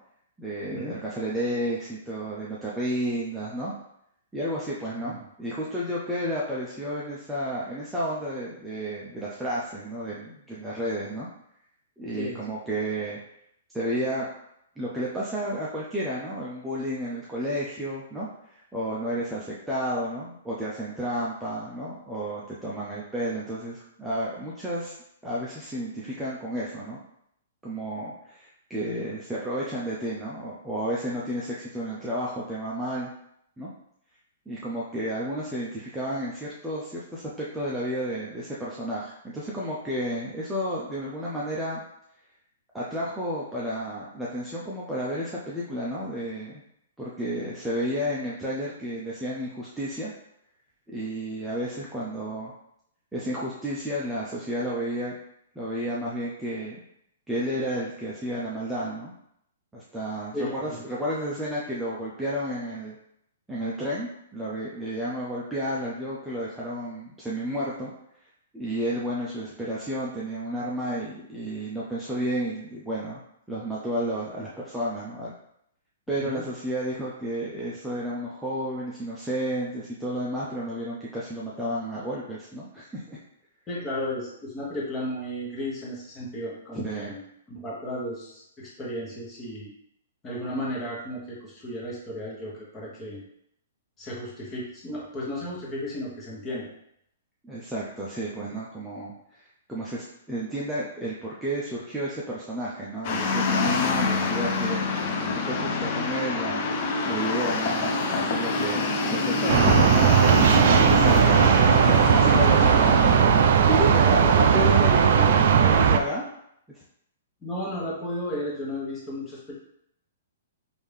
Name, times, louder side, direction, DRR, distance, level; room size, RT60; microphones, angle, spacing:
voice 1, 0.4-3.7 4.3-11.3 12.0-13.2 13.7-14.3 14.8-25.0 25.2-27.0 27.6-33.1 33.6-33.7 34.5-41.8 42.7-46.6 47.0-50.1 50.9-52.5 53.1-55.2 55.6-56.8 57.3-59.1 59.7-63.0 63.5-67.9 68.5-73.2 73.5-75.3 76.1-83.2 86.8-87.1 97.4-99.4 99.7-106.7 107.1-111.6 111.9-116.2 116.7-116.8, equal, 5° right, -7 dB, 0.6 m, -31 dB
voice 2, 60.3-60.8 76.2-76.4 83.7-87.2 87.5-89.7 90.2-93.2 94.0-96.7 117.4-119.5, left 1 dB, 20° left, -6 dB, 1.3 m, -34 dB
sound 1, 103.0-113.2, left 4 dB, 45° left, 0.6 m, -26 dB
sound 2, 109.5-116.0, right 7 dB, 60° right, 0.3 m, -18 dB
3.3 x 2.7 x 3.5 m, 0.75 s
hypercardioid pair, 130°, 0 cm